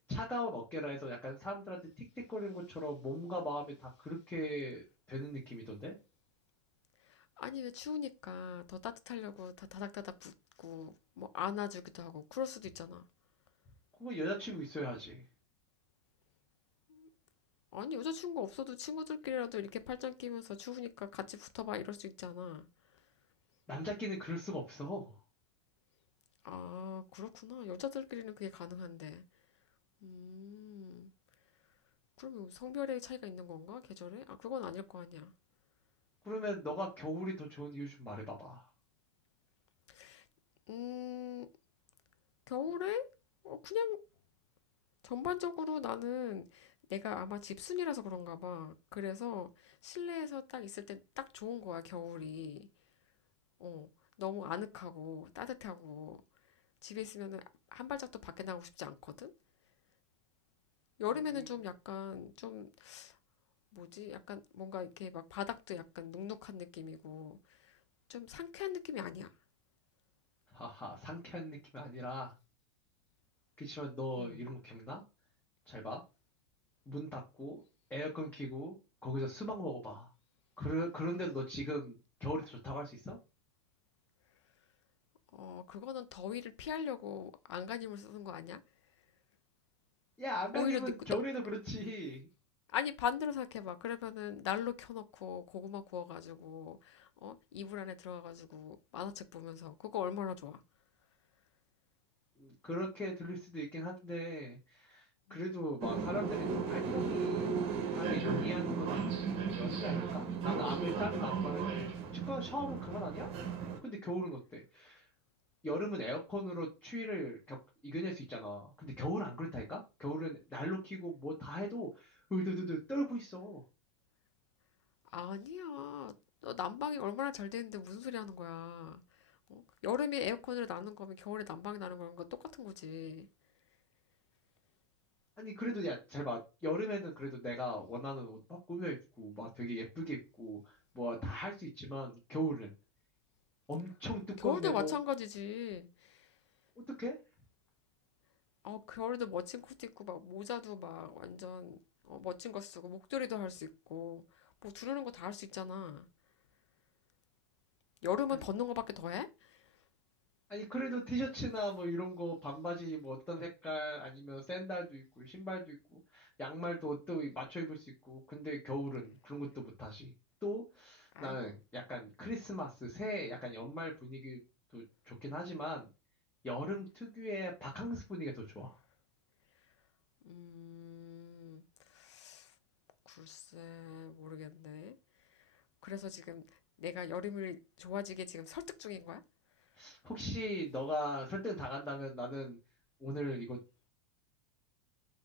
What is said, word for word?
차가운 어깨라 해서 약간 사람들한테 틱틱거리는 것처럼 몸과 마음이 다 그렇게 되는 느낌이던데? 아니, 왜 추우니까 더 따뜻하려고 다 다닥다닥 붙고, 뭐 안아주기도 하고, 그럴 수도 있잖아. 그거 여자친구 있어야지. 아니, 여자친구 없어도 친구들끼리라도 이렇게 팔짱 끼면서 추우니까 같이 붙어봐, 이럴 수 있잖아. 남자끼리는 그럴 수가 없어. 아, 그렇구나. 여자들끼리는 그게 가능한데. 음, 그러면 성별의 차이가 있는 건가? 계절에? 아, 그건 아닐 거 아니야. 그러면 너가 겨울이 더 좋은 이유 좀 말해봐봐. 음, 겨울에? 어, 그냥 전반적으로 나는 내가 아마 집순이라서 그런가 봐. 그래서 실내에서 딱 있을 때 딱 좋은 거야, 겨울이. 어, 너무 아늑하고 따뜻하고 집에 있으면은 한 발짝도 밖에 나가고 싶지 않거든? 여름에는 좀 약간 좀 뭐지? 약간 뭔가 이렇게 막 바닥도 약간 눅눅한 느낌이고 좀 상쾌한 느낌이 아니야. 하하, 상쾌한 느낌이 아니라. 그치만 너 음. 이런 거 기억나? 잘 봐. 문 닫고 에어컨 켜고 거기서 수박 먹어봐. 그러, 그런데도 너 지금 겨울이 더 좋다고 할 수 있어? 어, 그거는 더위를 피하려고 안간힘을 쓰는 거 아니야? 야, 오히려 느, 아까님은 너, 겨울에도 그렇지. 아니 반대로 생각해봐. 그러면은 난로 켜놓고 고구마 구워가지고 어 이불 안에 들어가가지고 만화책 보면서 그거 얼마나 좋아. 그렇게 들릴 수도 있긴 한데, 그래도 막 사람들이 좀 발등이 영리한 건 아니지 않을까? 나는 아무리 땀이 나는 치과 샤워는 그만 아니야? 근데 겨울은 어때? 여름은 에어컨으로 추위를 겪, 이겨낼 수 있잖아. 근데 겨울은 안 그렇다니까? 겨울은 난로 켜고 뭐 다 해도 으드드드 떨고 있어. 아니야. 너 난방이 얼마나 잘 되는데 무슨 소리 하는 거야. 어? 여름에 에어컨으로 나는 거면 겨울에 난방이 나는 거랑 건 똑같은 거지. 아니 그래도 야 잘 봐. 여름에는 그래도 내가 원하는 옷 막 꾸며 입고 막 되게 예쁘게 입고 뭐 다 할 수 있지만 겨울은 엄청 겨울도 두꺼운데도 마찬가지지. 어떡해? 어, 겨울에도 멋진 코트 입고 막 모자도 막 완전 어, 멋진 거 쓰고 목도리도 할 수 있고 뭐 두르는 거 다 할 수 있잖아. 여름은 아니, 벗는 거밖에 더 해? 아니 그래도 티셔츠나 뭐 이런 거 반바지 뭐 어떤 색깔 아니면 샌들도 있고 신발도 있고 양말도 또 맞춰 입을 수 있고, 근데 겨울은 그런 것도 못하지. 또 아이, 나는 약간 크리스마스 새해 약간 연말 분위기도 좋긴 하지만 여름 특유의 바캉스 분위기가 더 좋아. 음, 글쎄 모르겠네. 그래서 지금 내가 여름을 좋아지게 지금 설득 중인 거야? 혹시 너가 설득 당한다면 나는 오늘 이거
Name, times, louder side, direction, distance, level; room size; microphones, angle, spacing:
voice 1, 0.1-4.8 5.1-6.0 14.0-15.2 23.7-25.1 36.2-38.7 70.5-72.3 73.6-75.0 75.7-76.0 76.9-77.6 77.9-78.7 79.0-80.1 80.6-83.2 90.2-92.3 102.4-107.5 107.9-109.2 109.5-113.3 113.8-115.1 115.6-117.6 117.8-123.6 135.4-142.7 143.7-144.9 147.0-147.2 160.5-170.1 170.4-174.4 174.7-175.9 176.4-178.8 189.8-192.6 193.0-193.6, equal, 15° left, 0.9 m, -39 dB
voice 2, 7.1-10.3 10.6-13.0 16.9-17.1 17.7-22.7 26.4-29.2 30.0-31.1 32.2-35.3 39.9-40.2 40.7-41.5 42.5-43.1 43.4-44.0 45.0-52.7 53.6-53.9 54.2-56.2 56.8-57.4 57.7-59.3 61.0-63.2 63.7-67.8 68.1-69.3 74.2-74.4 85.3-88.6 90.5-90.9 92.7-100.6 105.3-105.4 125.1-126.1 126.4-129.0 129.5-133.3 144.4-146.3 148.6-151.8 152.0-156.1 158.0-159.6 171.1-171.4 180.2-181.6 181.9-182.5 183.1-185.0 185.8-186.4 186.8-189.2, left 9 dB, 80° left, 0.4 m, -40 dB
sound 1, 105.8-113.8, right 5 dB, 45° right, 0.8 m, -35 dB
3.5 x 2.6 x 2.4 m
hypercardioid pair, 110°, 15 cm